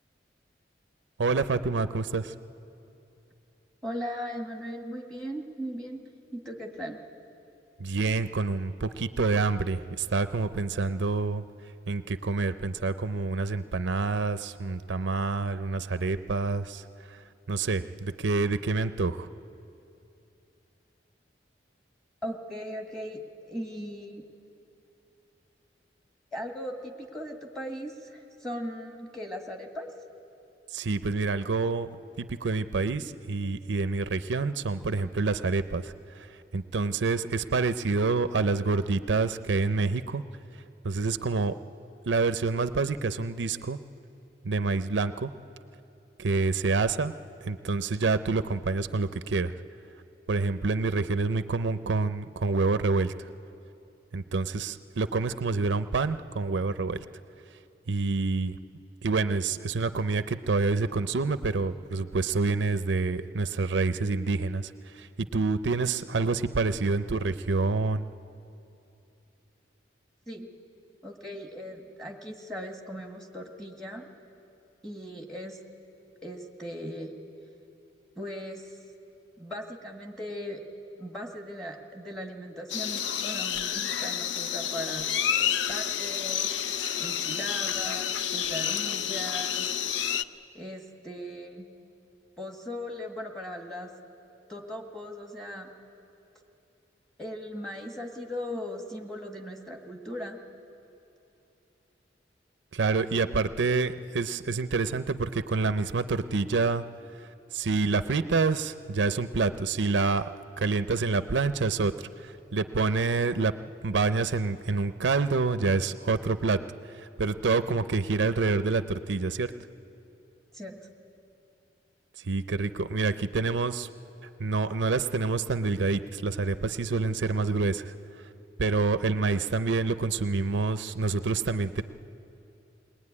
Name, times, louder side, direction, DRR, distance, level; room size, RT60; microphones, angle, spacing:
voice 1, 1.2-2.3 7.8-11.4 11.9-19.3 30.7-31.9 32.2-40.2 40.5-41.6 42.0-43.8 44.4-45.3 46.2-47.1 47.4-49.5 50.3-53.3 54.1-57.1 57.9-58.6 59.0-68.1 102.7-106.8 107.2-110.3 110.6-113.5 113.8-119.5 122.2-123.9 124.2-128.3 128.6-131.8, right 3 dB, 75° right, 12 dB, 0.6 m, -27 dB
voice 2, 3.8-6.0 6.3-7.0 22.2-24.2 26.3-29.9 70.3-70.5 71.0-74.1 74.8-75.6 76.2-77.2 78.2-78.7 79.4-80.6 81.0-85.1 85.7-86.6 87.0-89.7 90.5-91.7 92.4-94.0 94.5-95.7 97.2-100.4 120.5-120.9, equal, 5° left, 2 dB, 1.7 m, -38 dB
sound 1, 82.7-90.2, left 9 dB, 75° left, 0.5 m, -29 dB
22.0 x 20.0 x 9.7 m, 2.8 s
head